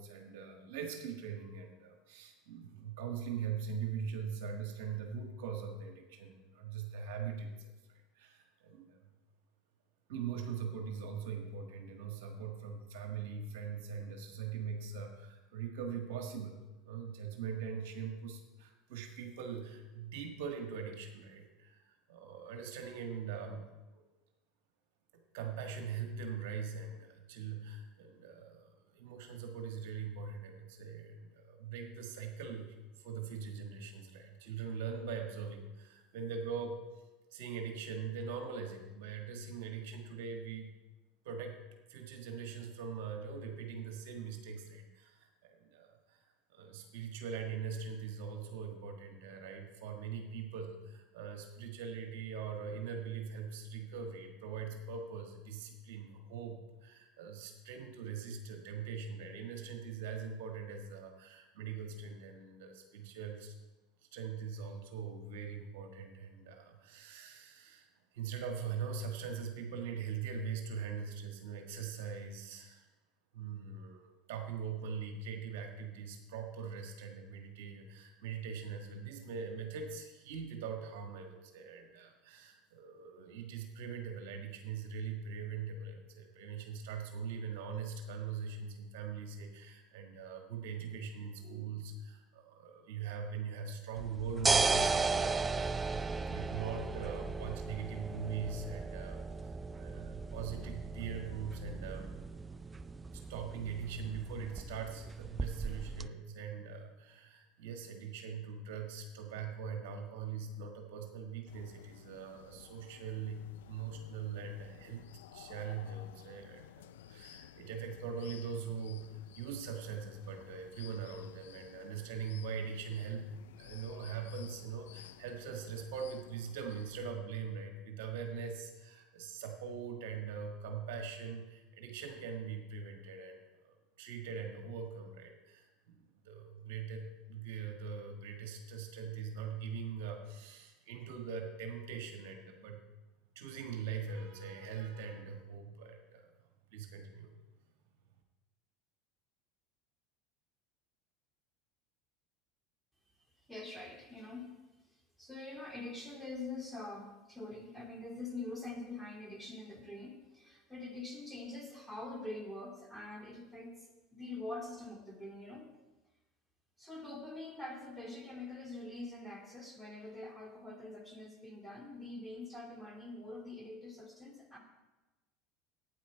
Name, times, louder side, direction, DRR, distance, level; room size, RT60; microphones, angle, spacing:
voice 1, 0.0-9.0 10.1-16.6 16.8-21.8 22.1-23.7 23.9-24.0 25.3-36.8 37.3-40.7 41.2-41.5 41.9-46.2 46.5-63.5 64.1-67.9 68.1-72.8 73.3-102.2 103.1-113.4 113.6-115.0 115.3-116.6 117.0-142.8 143.3-146.3 146.7-147.3, right 6 dB, 75° right, 3 dB, 1.5 m, -42 dB
sound 1, 94.0-106.1, right 4 dB, 20° right, 0.4 m, -36 dB
sound 2, 111.5-127.1, left 11 dB, 80° left, 0.4 m, -55 dB
voice 2, 153.5-154.5 155.2-165.7 166.8-174.6, left 2 dB, ahead, 0 dB, 2.3 m, -45 dB
11.5 x 9.3 x 4.5 m, 1.1 s
hypercardioid pair, 85°, 0 cm